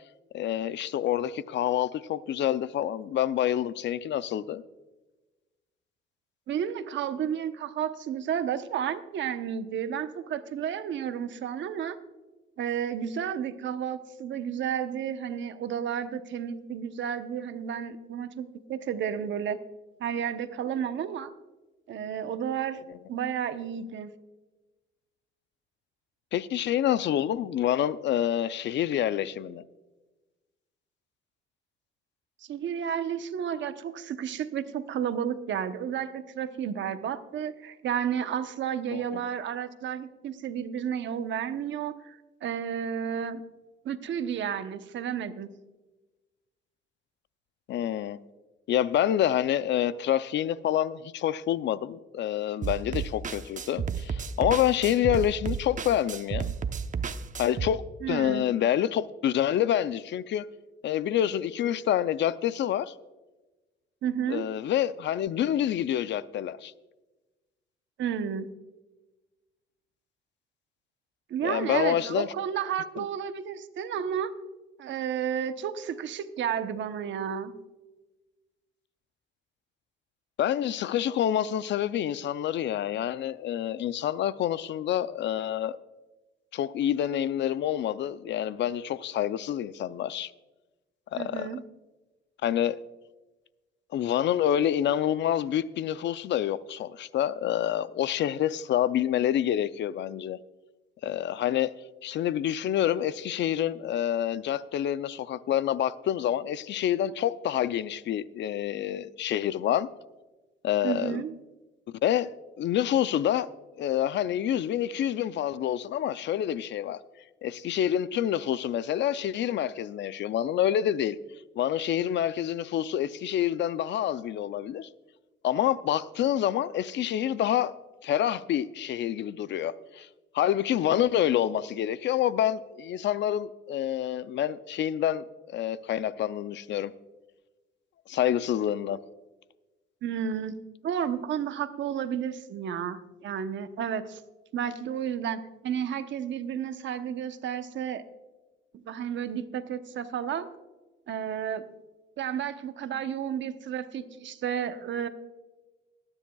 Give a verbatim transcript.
E, işte oradaki kahvaltı çok güzeldi falan. Ben bayıldım. Seninki nasıldı? Benim de kaldığım yerin kahvaltısı güzeldi. Acaba aynı yer miydi? Ben çok hatırlayamıyorum şu an ama e, güzeldi. Kahvaltısı da güzeldi. Hani odalarda temizdi, güzeldi. Hani ben buna çok dikkat ederim böyle. Her yerde kalamam ama e, odalar bayağı iyiydi. Peki şeyi nasıl buldun? Van'ın e, şehir yerleşimini. Şehir yerleşimi olarak ya çok sıkışık ve çok kalabalık geldi. Özellikle trafiği berbattı. Yani asla Hı hı. yayalar, araçlar hiç kimse birbirine yol vermiyor. Ee, Kötüydü yani, sevemedim. Hmm. Ya ben de hani e, trafiğini falan hiç hoş bulmadım. E, bence de çok kötüydü. Ama ben şehir yerleşimini çok beğendim ya. Hani çok e, Hmm. değerli top düzenli bence. Çünkü e, biliyorsun iki üç tane caddesi var. Hı E, hı. ve hani dümdüz gidiyor caddeler. Hmm. Yani Yani ben o evet, açıdan o çok konuda haklı memnunum. olabilirsin ama e, çok sıkışık geldi bana ya. Bence sıkışık olmasının sebebi insanları ya. Yani e, insanlar konusunda e, çok iyi deneyimlerim olmadı. Yani bence çok saygısız insanlar. E, Hı hı. Hani Van'ın öyle inanılmaz büyük bir nüfusu da yok sonuçta. E, o şehre sığabilmeleri gerekiyor bence. E, hani şimdi bir düşünüyorum Eskişehir'in e, caddelerine, sokaklarına baktığım zaman Eskişehir'den çok daha geniş bir e, şehir Van. E, Hı hı. Ve nüfusu da e, hani yüz bin iki yüz bin fazla olsun ama şöyle de bir şey var. Eskişehir'in tüm nüfusu mesela şehir merkezinde yaşıyor. Van'ın öyle de değil. Van'ın şehir merkezi nüfusu Eskişehir'den daha az bile olabilir. Ama baktığın zaman Eskişehir daha ferah bir şehir gibi duruyor. Halbuki Van'ın öyle olması gerekiyor ama ben insanların e, ben şeyinden e, kaynaklandığını düşünüyorum. Saygısızlığından. Hmm, doğru, bu konuda haklı olabilirsin ya. Yani evet, belki de o yüzden hani herkes birbirine saygı gösterse, hani böyle dikkat etse falan, e, yani belki bu kadar yoğun bir trafik işte, e,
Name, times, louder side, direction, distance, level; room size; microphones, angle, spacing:
voice 1, 0.3-4.6 26.3-29.6 38.9-39.2 47.7-48.2 48.7-56.5 57.4-60.5 60.8-62.9 64.3-66.7 71.4-72.3 73.0-73.1 80.4-85.8 86.5-90.3 91.1-91.5 92.4-92.8 93.9-100.4 101.0-101.7 102.0-109.9 110.6-111.2 112.0-112.3 112.6-113.5 113.8-117.0 117.4-121.2 121.6-124.9 125.4-127.8 128.0-130.1 130.3-136.9 138.1-139.0, left 11 dB, 65° left, 0.5 m, -27 dB
voice 2, 6.5-12.0 12.6-19.6 20.0-21.3 21.9-22.8 23.1-24.1 32.4-43.4 43.8-45.5 58.0-58.4 64.0-64.5 68.0-68.5 71.3-74.3 74.8-77.5 91.2-91.6 110.8-111.3 140.0-140.5 140.8-144.2 144.5-148.0 148.8-150.5 151.1-151.6 152.2-155.1, right 8 dB, 70° right, 0.9 m, -32 dB
sound 1, 52.6-57.7, right 6 dB, 40° right, 0.8 m, -32 dB
22.5 x 9.9 x 2.3 m
cardioid pair, 90°, 20 cm